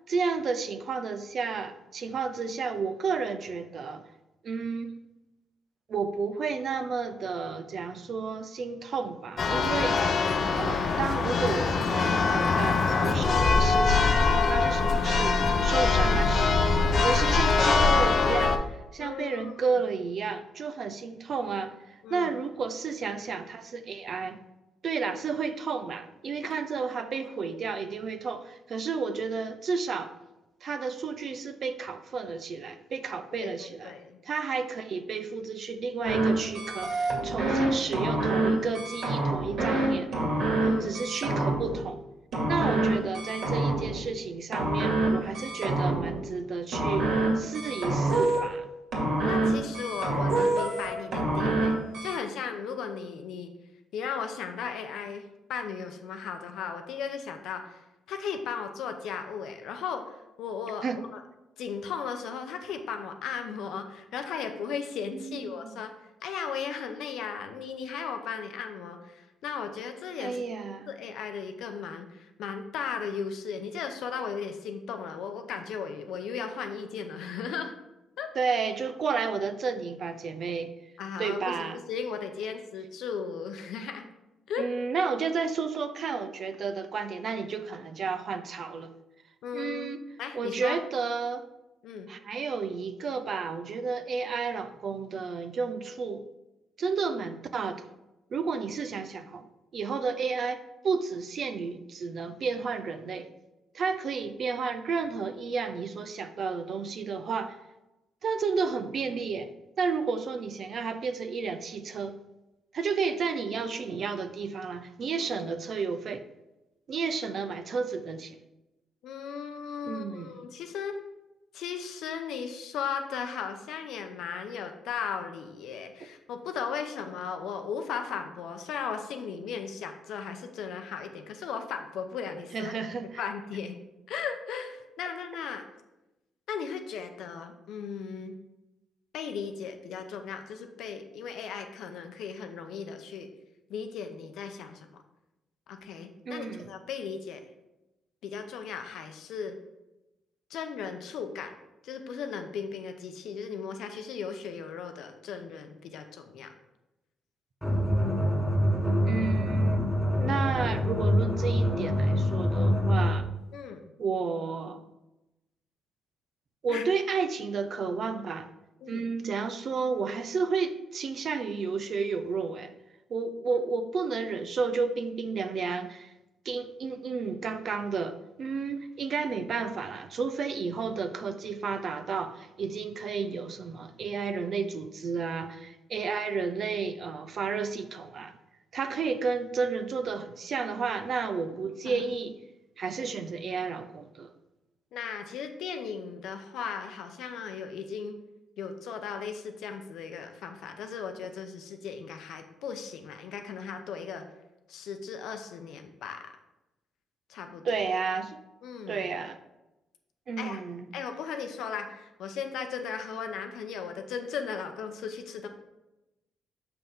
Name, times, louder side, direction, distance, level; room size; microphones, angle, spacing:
voice 1, 0.1-4.0 4.4-4.9 5.9-10.0 10.6-16.6 16.9-24.4 24.8-30.1 30.6-33.9 34.2-40.1 40.8-42.0 42.5-48.7 60.8-61.0 65.1-65.8 70.2-70.9 78.4-80.7 81.2-81.8 84.6-88.9 89.5-90.1 90.3-91.5 92.1-96.2 96.8-97.8 98.3-99.4 99.7-103.3 103.7-107.6 108.2-109.5 109.8-112.2 112.7-116.2 116.9-118.4 119.8-120.4 126.0-126.1 132.5-133.2 146.3-146.7 159.0-159.9 160.2-163.3 164.0-164.8 166.6-168.5 168.9-172.7 173.1-176.1 176.4-188.3 188.7-192.4 192.8-194.3 207.6-208.4 208.9-209.4 210.3-210.9, right 5 dB, 45° right, 0.5 m, -32 dB
Church bell, 9.4-18.6, left 4 dB, 45° left, 0.6 m, -23 dB
voice 2, 19.0-19.8 22.0-22.3 33.4-34.2 40.6-41.5 49.2-53.5 53.9-55.2 55.5-57.8 58.1-61.2 61.6-65.9 66.2-70.4 70.9-77.7 78.2-78.3 81.0-84.1 84.5-84.7 89.4-89.9 90.2-90.8 91.8-92.1 119.0-121.0 121.5-132.7 133.2-133.8 134.1-135.6 136.5-138.3 139.1-143.3 143.7-144.9 145.7-147.4 148.2-149.5 150.5-151.5 151.8-156.5 163.5-163.8 166.7-166.8 168.8-169.0 173.5-173.6 191.8-192.0 194.9-198.1 198.6-204.2 204.7-206.2 207.3-207.8 208.6-209.1 210.4-210.6 210.9-215.5, left 6 dB, 80° left, 0.8 m, -36 dB
sound 1, 36.0-36.3 36.5-37.7 37.9-38.5 38.7-39.9 40.1-40.7 40.9-41.8 42.3-42.9 43.1-44.0 44.5-45.1 45.3-46.2 46.7-47.3 47.5-48.4 48.9-49.5 49.7-50.9 51.1-51.7 51.9-52.1, right 2 dB, 70° right, 2.2 m, -27 dB
sound 2, 157.6-163.3, equal, ahead, 1.4 m, -25 dB
6.8 x 5.8 x 3.7 m
cardioid pair, 135°, 0 cm